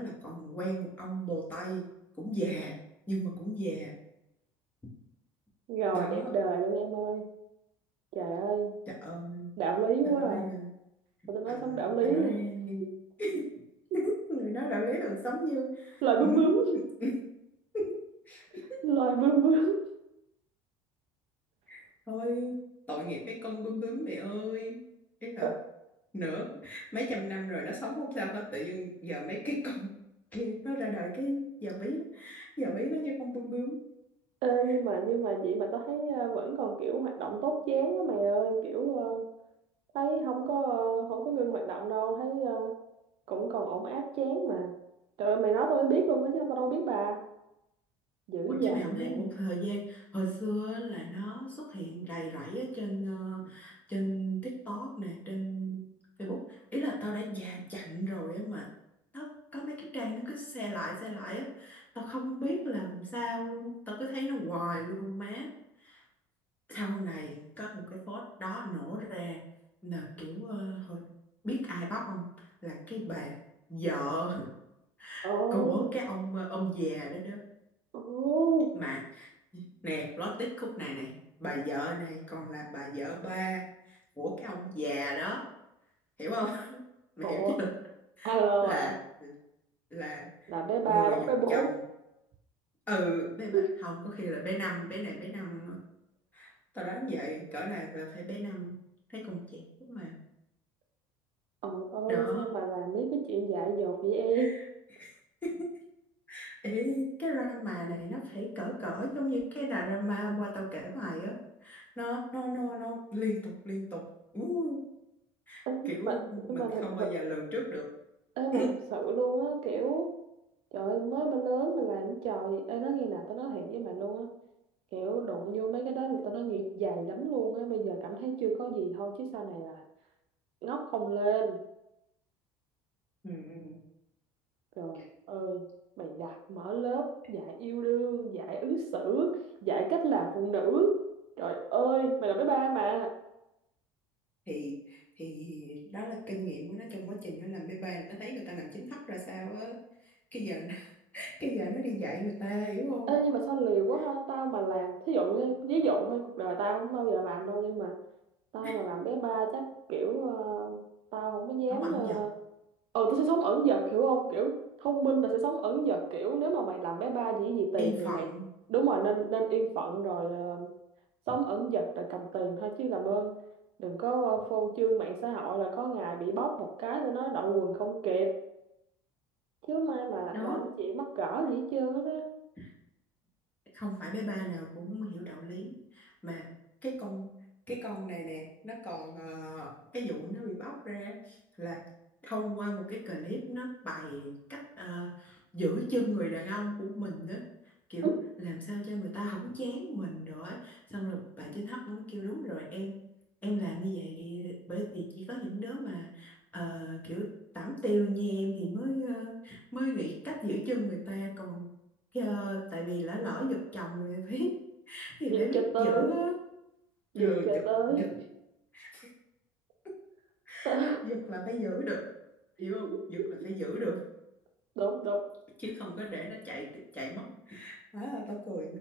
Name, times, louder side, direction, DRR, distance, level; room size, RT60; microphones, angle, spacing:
voice 1, 0.0-1.8 2.2-2.8 3.1-3.9 5.9-6.3 9.0-9.5 10.0-10.7 11.5-12.8 13.2-13.4 13.9-17.1 17.7-18.0 18.3-18.6 21.7-22.5 22.9-24.8 25.2-25.5 26.1-29.9 30.3-33.8 48.5-55.8 56.2-58.6 59.1-59.2 59.5-65.5 65.8-66.0 66.7-69.4 69.8-71.1 71.4-73.4 73.7-74.5 75.0-77.4 78.7-85.4 86.2-86.8 87.2-87.7 88.2-88.4 88.6-88.9 89.2-89.3 89.9-90.5 90.8-91.8 92.9-95.8 96.3-98.8 99.1-100.2 102.1-102.5 104.3-104.6 104.9-105.1 105.4-105.7 106.3-111.4 111.6-114.0 114.3-114.8 115.5-117.9 118.5-118.7 133.2-133.8 144.5-149.7 150.3-153.1 158.6-158.7 161.7-162.2 167.8-168.5 180.3-180.6 182.6-182.7 183.7-186.5 186.8-187.3 187.7-191.8 192.2-197.4 197.9-198.1 198.4-202.9 203.4-207.3 207.5-211.7 212.1-214.5 214.9-216.3 217.1-217.6 217.9-218.1 218.7-219.1 220.5-220.8 221.0-222.0 222.6-224.0 225.6-226.7 226.9-228.8, equal, 15° left, -4 dB, 1.4 m, -36 dB
voice 2, 5.7-7.2 8.1-8.7 9.6-10.5 11.3-12.4 12.8-12.9 16.0-16.7 18.8-19.8 25.4-25.5 34.4-39.3 39.9-42.7 43.3-44.7 45.2-47.2 48.3-49.3 75.2-75.9 77.9-78.7 87.2-87.5 88.2-88.9 90.5-91.7 93.5-93.6 101.6-104.5 115.7-115.8 116.1-116.2 116.5-117.1 118.4-118.6 118.9-120.1 120.7-124.3 124.9-129.8 130.6-131.6 134.8-135.7 136.0-141.0 141.4-143.1 153.1-158.0 158.5-159.6 159.9-160.8 161.1-162.3 162.9-164.5 164.8-168.3 168.7-170.7 171.3-173.3 173.8-178.3 179.7-182.3 198.0-198.1 215.3-216.2 217.1-218.1 220.6-221.0 222.6-223.3 224.8-225.2, right 5 dB, 60° right, 4 dB, 0.5 m, -30 dB
3.9 x 2.2 x 3.2 m, 0.85 s
supercardioid pair, 80°, 11 cm